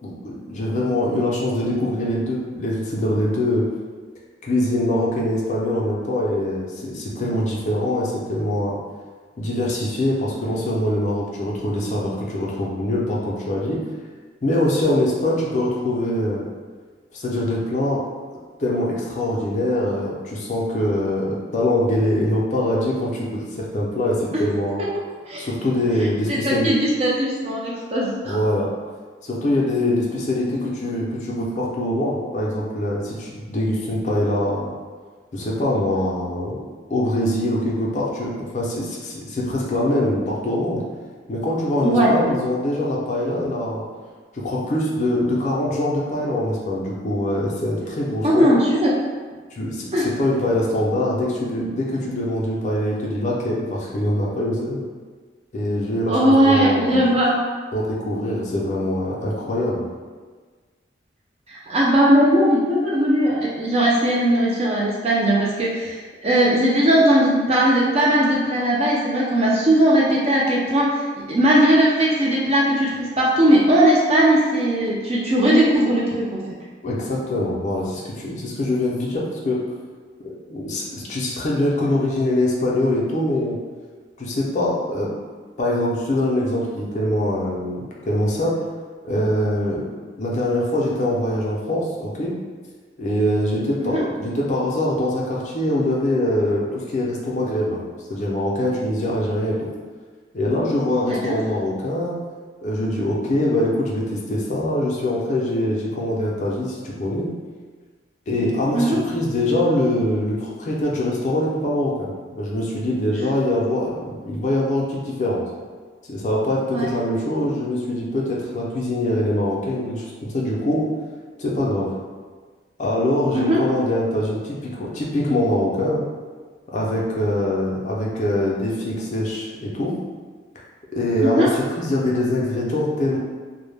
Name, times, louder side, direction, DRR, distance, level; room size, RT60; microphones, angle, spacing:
voice 1, 0.0-3.7 4.4-8.8 9.4-13.8 14.4-16.4 17.1-24.8 25.4-26.7 28.2-28.7 29.2-34.7 35.3-36.6 36.9-40.8 41.3-43.8 44.3-48.5 49.5-54.8 55.5-57.2 57.7-59.8 76.8-79.6 80.2-83.6 84.2-85.1 85.6-88.6 89.0-89.9 90.2-92.4 93.0-97.8 98.1-99.7 100.3-102.2 102.6-107.3 108.3-115.4 116.1-120.9 121.4-121.9 122.8-126.0 126.7-129.9 130.9-133.2, left 1 dB, 40° left, -4 dB, 0.4 m, -23 dB
voice 2, 26.3-28.4 41.8-42.1 48.2-48.9 49.9-50.1 56.1-57.3 61.5-70.9 71.3-76.4 93.8-94.0 101.0-101.4 108.7-109.0 116.7-116.9 123.3-123.6 131.2-131.5, right 1 dB, 35° right, -5 dB, 0.3 m, -18 dB
2.0 x 2.0 x 3.1 m, 1.5 s
head